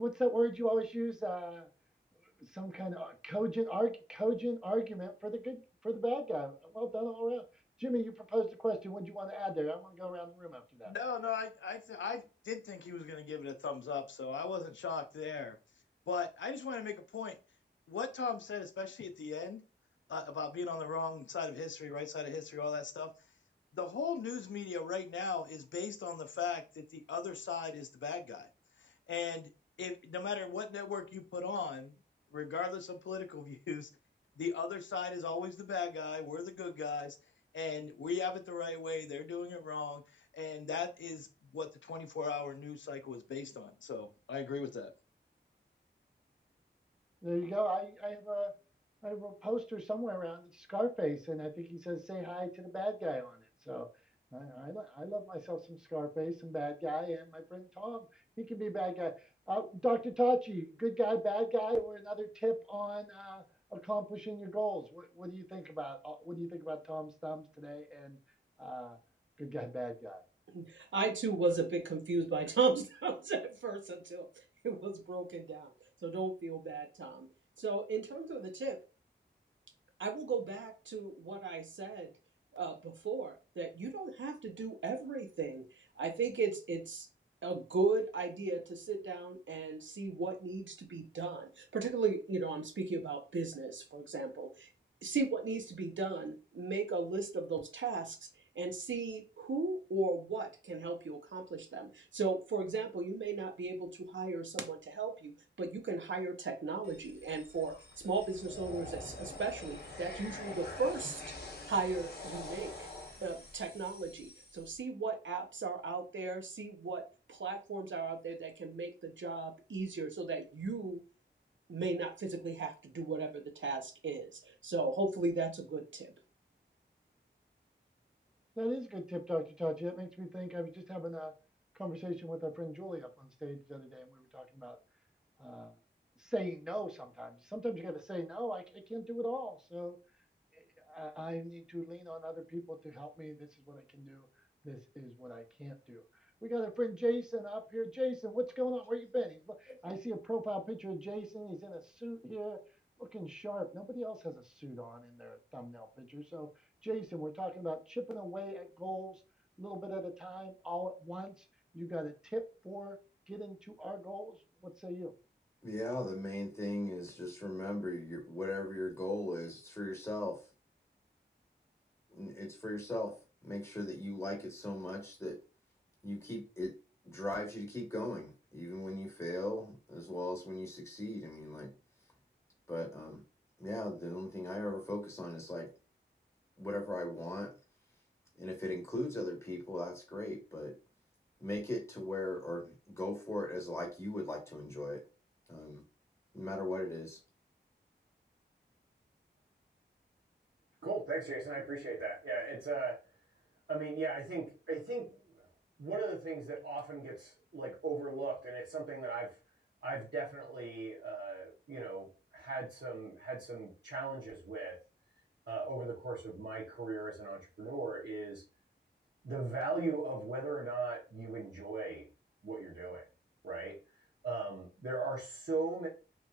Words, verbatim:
what's that word you always use? Uh, some kind of cogent, arg, cogent argument for the good, for the bad guy. Well done all around. Jimmy, you proposed a question. What do you want to add there? I want to go around the room after that. No, no, I, I, th I did think he was going to give it a thumbs up, so I wasn't shocked there. But I just want to make a point. What Tom said, especially at the end, uh, about being on the wrong side of history, right side of history, all that stuff. The whole news media right now is based on the fact that the other side is the bad guy. And if no matter what network you put on, regardless of political views, the other side is always the bad guy. We're the good guys, and we have it the right way. They're doing it wrong, and that is what the twenty-four hour news cycle is based on. So I agree with that. There you go. I, I have a I have a poster somewhere around Scarface, and I think he says "Say hi to the bad guy" on it. So I, I, I love myself some Scarface and bad guy, and my friend Tom, he can be a bad guy. Uh, Doctor Tachi, good guy, bad guy, or another tip on uh, accomplishing your goals? What, what do you think about? What do you think about Tom's thumbs today and uh, good guy, bad guy? I too was a bit confused by Tom's thumbs at first until it was broken down. So don't feel bad, Tom. So in terms of the tip, I will go back to what I said uh, before, that you don't have to do everything. I think it's it's a good idea to sit down and see what needs to be done. Particularly, you know, I'm speaking about business, for example. See what needs to be done, make a list of those tasks, and see who or what can help you accomplish them. So, for example, you may not be able to hire someone to help you, but you can hire technology. And for small business owners especially, that's usually the first hire you make, uh, technology. So see what apps are out there, see what platforms are out there that can make the job easier so that you may not physically have to do whatever the task is. So hopefully that's a good tip. That is a good tip, Doctor Tachi. That makes me think. I was just having a conversation with our friend Julie up on stage the other day, and we were talking about uh, saying no sometimes. Sometimes you got to say no. I, I can't do it all. So I, I need to lean on other people to help me. This is what I can do. This is what I can't do. We got our friend Jason up here. Jason, what's going on? Where you been? He's, I see a profile picture of Jason. He's in a suit here, looking sharp. Nobody else has a suit on in their thumbnail picture. So, Jason, we're talking about chipping away at goals a little bit at a time, all at once. You got a tip for getting to our goals? What say you? Yeah, the main thing is just remember, your whatever your goal is, it's for yourself. It's for yourself. Make sure that you like it so much that you keep it drives you to keep going, even when you fail, as well as when you succeed. I mean, like, but um, yeah, the only thing I ever focus on is like whatever I want, and if it includes other people, that's great. But make it to where, or go for it as like you would like to enjoy it, um, no matter what it is. Cool, thanks, Jason. I appreciate that. Yeah, it's uh, I mean, yeah, I think I think. One of the things that often gets like overlooked, and it's something that I've I've definitely uh, you know had some had some challenges with uh, over the course of my career as an entrepreneur, is the value of whether or not you enjoy what you're doing. Right? Um, there are so many.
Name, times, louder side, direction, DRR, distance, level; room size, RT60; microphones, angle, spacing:
voice 1, 0.0-1.7 2.5-7.4 7.8-10.9 47.2-48.5 49.0-53.9 54.3-63.4 63.7-68.2 68.6-69.0 69.4-70.2 128.6-131.3 131.8-134.8 135.4-135.7 136.2-140.0 140.5-144.3 144.6-146.0 146.4-152.6 153.1-156.5 156.8-159.2 159.6-161.3 161.7-163.0 163.3-164.4 164.6-165.1, equal, 5° right, 3 dB, 0.6 m, -38 dB
voice 2, 10.9-15.6 16.1-17.4 17.9-19.6 20.1-23.1 23.7-28.5 28.8-29.5 29.8-32.0 32.3-33.9 34.4-37.2 37.5-41.3 41.5-44.9, left 5 dB, 85° left, 8 dB, 0.4 m, -38 dB
voice 3, 70.5-74.3 74.6-75.7 76.0-77.3 77.6-78.8 80.0-82.1 82.5-87.1 87.4-94.7 95.0-98.3 98.6-111.3 111.7-112.9 113.2-117.0 117.3-121.0 121.7-126.1, right 4 dB, 85° right, 5 dB, 0.6 m, -36 dB
sound 1, 106.8-114.8, left 2 dB, 55° left, 0.8 m, -46 dB
voice 4, 165.6-170.5 172.1-173.1 173.4-175.4 176.0-176.7 177.0-181.7 182.7-183.2 183.6-185.7 186.6-187.5 188.3-190.8 191.4-195.0 195.5-195.8 196.3-197.2, left 1 dB, 15° left, 0 dB, 1.1 m, -39 dB
voice 5, 200.8-203.0 203.7-205.5 205.8-209.3 209.8-214.7 215.5-218.4 219.2-222.1 222.4-223.0 223.4-223.8 224.2-225.9, right 3 dB, 70° right, -6 dB, 0.9 m, -38 dB
2.9 x 2.7 x 2.3 m, 0.33 s
wide cardioid pair, 55°, 19 cm